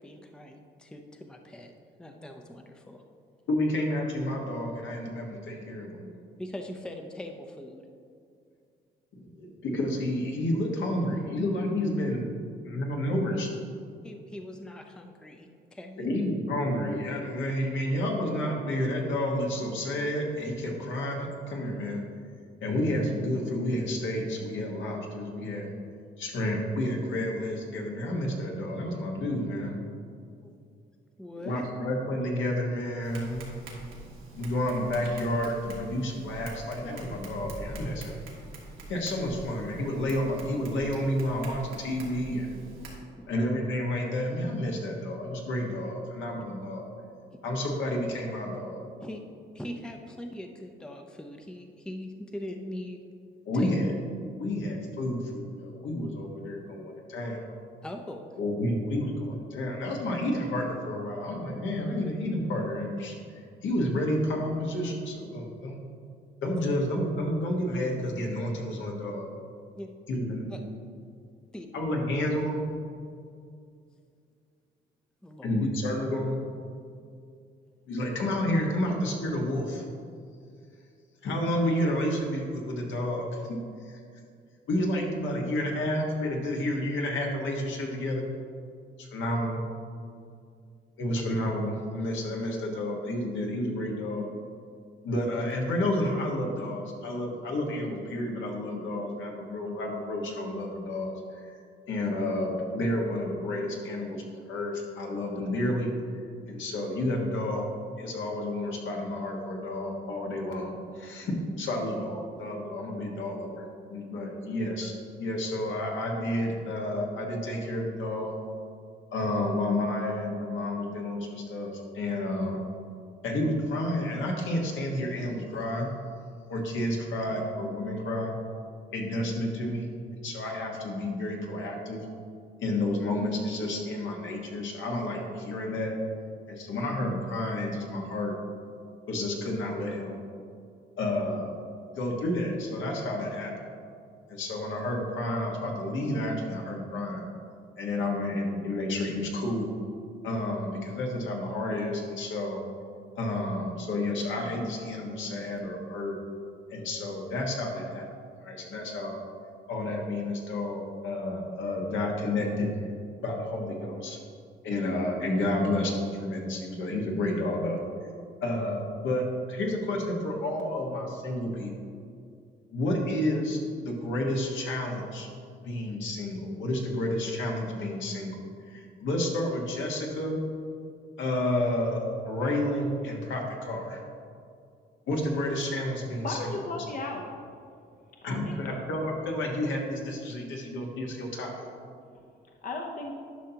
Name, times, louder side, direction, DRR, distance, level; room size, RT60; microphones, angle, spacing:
voice 1, 0.0-1.7 2.0-3.0 6.4-7.9 14.0-16.1 30.4-30.5 31.2-31.7 43.2-43.3 45.8-45.9 47.3-47.4 49.0-49.2 49.5-53.0 53.5-53.7 57.8-58.3 69.8-69.9 70.5-70.6 71.5-71.7 75.2-75.7, left 1 dB, 5° left, 4 dB, 0.6 m, -41 dB
voice 2, 3.5-6.2 9.4-12.4 12.6-13.5 16.0-22.0 22.6-25.7 26.2-29.8 31.4-33.4 34.3-38.2 38.9-42.5 43.3-46.8 47.4-48.8 53.5-53.9 54.4-57.4 58.4-65.8 66.4-69.3 70.1-70.5 71.7-72.6 75.4-76.4 77.9-79.8 81.2-83.6 83.8-84.0 84.7-88.3 89.0-89.6 91.0-94.3 95.0-101.6 101.9-104.2 104.5-105.9 106.5-107.7 108.0-118.3 119.1-122.6 123.2-125.9 126.5-128.3 128.9-129.9 130.2-132.0 132.6-135.9 136.5-138.3 139.1-140.2 141.0-141.6 142.0-143.7 144.3-147.2 147.8-149.7 150.2-152.6 153.1-156.2 156.7-158.0 158.4-159.2 159.7-162.7 163.2-164.2 164.6-167.8 168.4-171.7 172.7-175.3 175.6-178.4 178.7-180.4 181.2-184.0 185.1-186.8 188.2-191.7, left 1 dB, 75° left, 0 dB, 1.4 m, -30 dB
Tap, 33.0-43.0, right 2 dB, 85° right, 1.7 m, -44 dB
voice 3, 186.2-187.3 188.4-188.8 192.6-193.2, left 2 dB, 45° left, 1 dB, 0.7 m, -35 dB
11.0 x 5.6 x 2.9 m, 2.4 s
cardioid pair, 90°, 20 cm